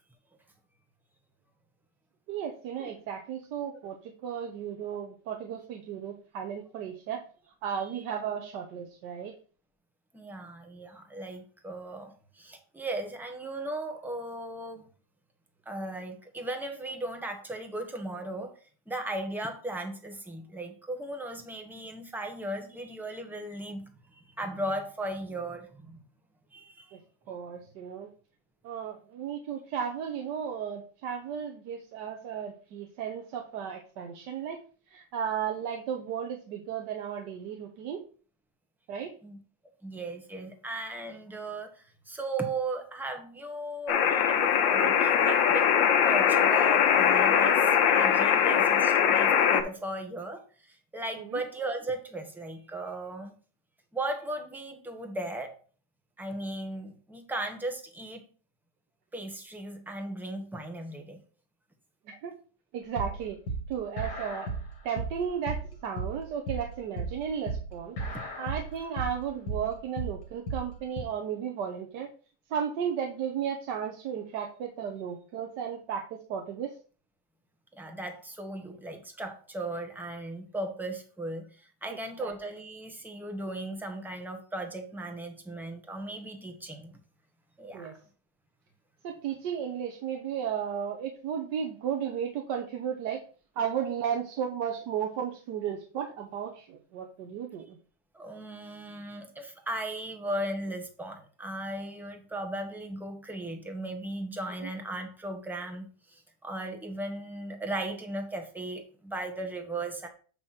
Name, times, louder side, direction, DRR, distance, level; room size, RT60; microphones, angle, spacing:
voice 1, 2.3-7.2 7.6-9.3 26.9-27.0 27.3-28.1 28.6-34.6 34.9-38.0 38.9-39.1 48.4-48.6 51.2-51.4 62.1-62.3 62.7-63.4 63.7-64.5 64.8-68.0 68.4-72.1 72.5-76.7 82.2-82.3 87.7-88.0 89.0-93.2 93.6-97.8 104.6-104.7, right 8 dB, 70° right, 3 dB, 1.4 m, -34 dB
voice 2, 10.1-14.8 15.6-18.5 18.9-26.0 26.5-27.0 39.2-39.4 39.8-45.6 46.0-53.3 53.9-55.6 56.2-58.2 59.1-61.2 77.7-87.0 87.6-87.9 98.1-110.1, right 1 dB, ahead, 4 dB, 0.7 m, -37 dB
sound 1, 43.9-49.6, left 8 dB, 85° left, 1.5 m, -22 dB
sound 2, 63.0-71.0, right 3 dB, 60° left, 1.9 m, -35 dB
8.6 x 3.0 x 5.7 m, 0.40 s
omnidirectional pair, 2.0 m